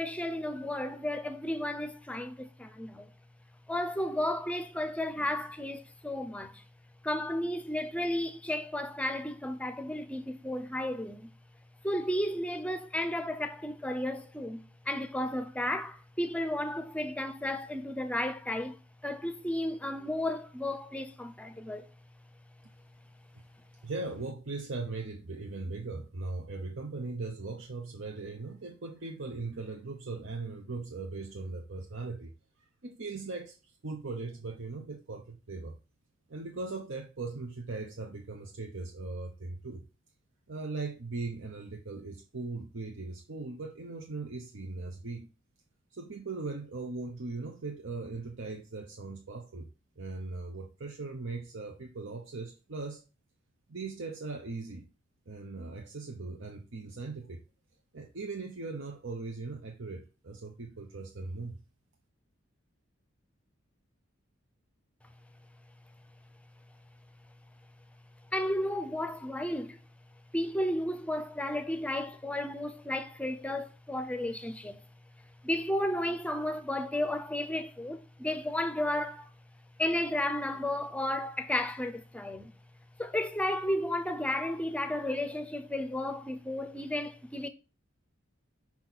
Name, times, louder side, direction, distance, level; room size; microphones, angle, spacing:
voice 1, 0.0-3.1 3.7-6.6 7.0-11.3 11.8-18.8 19.0-21.9 68.3-69.8 70.3-74.8 75.4-79.3 79.8-82.5 83.0-87.5, left 1 dB, 5° left, 0.6 m, -33 dB
voice 2, 23.8-32.3 32.6-35.8 36.3-39.8 40.5-45.3 45.9-49.7 50.0-53.0 53.7-54.8 55.3-57.4 57.9-61.6, right 3 dB, 70° right, 0.9 m, -39 dB
5.8 x 4.2 x 5.9 m
head